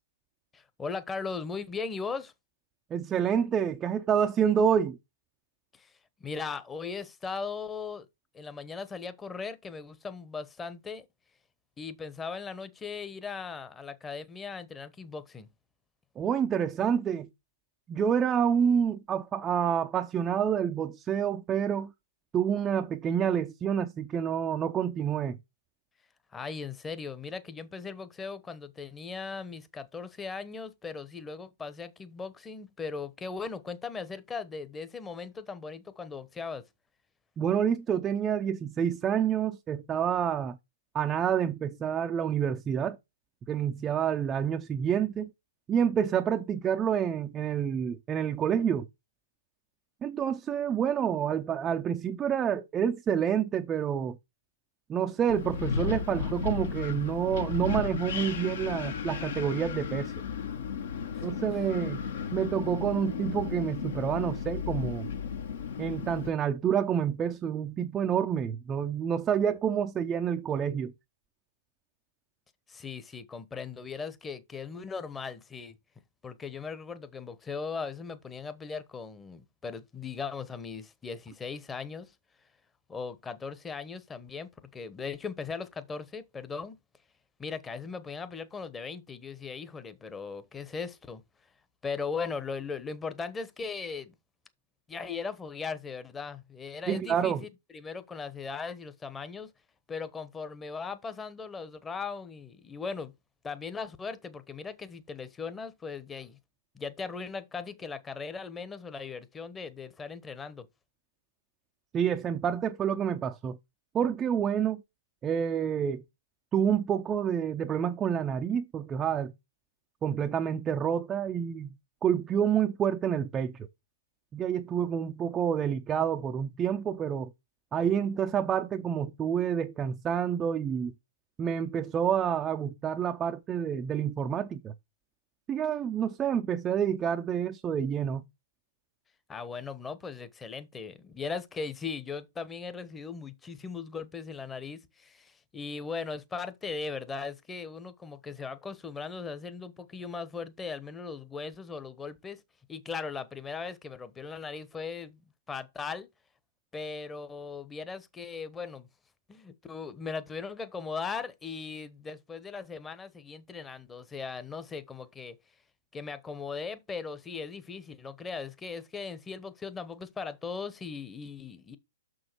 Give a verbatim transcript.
Hola Carlos, muy bien, ¿y vos? Excelente, ¿qué has estado haciendo hoy? Mira, hoy he estado, en la mañana salí a correr, que me gusta bastante, y pensaba en la noche ir a, a la academia a entrenar kickboxing. Oh, interesante. Yo era un apa- apasionado del boxeo, pero tuve una pequeña lesión, así que no, no continué. Ay, en serio, mira que yo empecé el boxeo cuando tenía mis catorce años, pero sí, luego pasé a kickboxing, pero qué bueno, cuéntame acerca de, de ese momento tan bonito cuando boxeabas. Bueno, listo, yo tenía dieciséis años, estaba a nada de empezar la universidad, que iniciaba el año siguiente, y empecé a practicarlo en, en el, en el colegio. Entonces, bueno, al, pa- al principio era, era excelente, pero no sé, el profesor le faltó como que no, no manejó muy bien la- las categorías de peso. Entonces me, me tocó con un tipo que me superaba, no sé, como en tanto en altura como en peso, un tipo enorme. No, no sabía cómo seguía en el colegio. Sí, sí, comprendo. Vieras que, que es muy normal, sí. Porque yo me recuerdo que en boxeo a veces me ponían a pelear con, pero digamos a mis dieciséis años o catorce años también, porque de hecho empecé a los catorce, perdón. Mira que a veces me ponían a pelear con los de veinte y yo decía, híjole, pero ¿qué es esto? Pero bueno, lo, lo, lo importante es que ya y era foguearse, ¿verdad? Era, Sí, es claro. difícil primero con las edades y los tamaños, pero conforme va pasando los rounds y, y bueno, también la suerte, porque mira que si te lesionas, pues ya, ahí- ya te arruina casi que la carrera al menos o la diversión de, de estar entrenando. Sí, esa en parte fue lo que me pasó. Porque bueno, eh, tuve un poco de, de problemas con la nariz, porque ajá, completamente rota y golpeó muy fuerte en el pecho. Y ahí estuve como un poco delicado por un tiempo, pero ahí en toda esa parte como estuve descansando y me empezó a, a gustar la parte de, de la informática. Así que, no sé, empecé a dedicar de eso de lleno. Ah, bueno, no, pues excelente. Vieras que sí, yo también he recibido muchísimos golpes en la nariz. Y bueno, es parte de, ¿verdad? Es que uno como que se va acostumbrando, se va haciendo un poquillo más fuerte, al menos los huesos o los golpes. Y claro, la primera vez que me rompieron la nariz fue fatal, pero vieras que, bueno, tu- me la tuvieron que acomodar y después de la semana seguí entrenando. O sea, no sé, como que, que me acomodé, pero sí, es difícil, no creas. Es que, es que en sí el boxeo tampoco es para todos y,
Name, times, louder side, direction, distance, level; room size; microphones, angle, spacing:
voice 1, 0.5-2.3 5.7-5.9 6.2-8.1 8.3-11.1 11.8-15.5 26.3-36.6 61.1-61.6 72.7-75.8 76.2-82.1 82.9-86.8 87.4-91.2 91.8-94.1 94.9-99.5 99.9-103.1 103.4-106.4 106.7-110.7 139.3-152.4 152.7-155.2 155.5-156.1 156.7-158.9 159.3-165.4 165.9-171.8, left 5 dB, 15° left, 1.0 m, -38 dB
voice 2, 2.9-5.0 16.2-17.3 17.9-21.9 22.3-25.4 37.4-40.6 40.9-43.0 43.5-45.3 45.7-48.9 50.0-54.2 54.9-60.1 61.2-62.0 62.3-65.1 65.8-70.9 96.9-97.4 111.9-113.6 113.9-114.8 115.2-116.0 116.5-119.3 120.0-121.7 122.0-123.7 124.3-127.3 127.7-130.9 131.4-134.7 135.5-138.2, right 8 dB, 20° right, 0.5 m, -28 dB
Wind, 55.3-66.3, left 6 dB, 60° left, 1.3 m, -34 dB
6.3 x 6.3 x 4.5 m
figure-of-eight pair, 120°, 0 cm